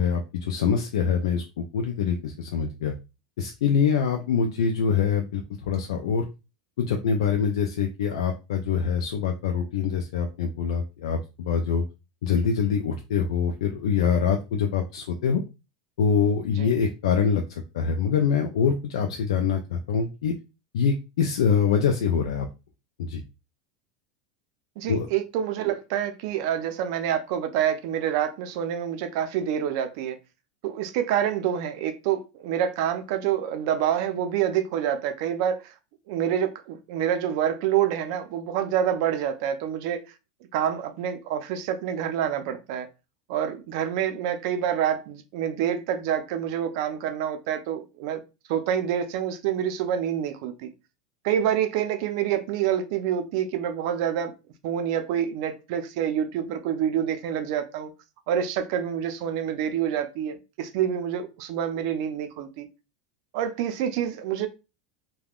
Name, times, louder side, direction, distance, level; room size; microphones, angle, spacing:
voice 1, 0.0-2.9 3.4-6.3 6.8-11.8 12.2-15.4 16.0-17.4 17.7-20.3 20.7-22.5 23.0-23.2 24.9-25.1, left 6 dB, 90° left, 0.3 m, -24 dB
voice 2, 24.8-30.2 30.6-35.7 36.1-40.0 40.5-42.9 43.3-48.2 48.5-50.7 51.2-54.3 54.6-57.9 58.3-62.7 63.3-64.5, right 9 dB, 65° right, 0.5 m, -27 dB
3.4 x 2.2 x 2.3 m
supercardioid pair, 130°, 3 cm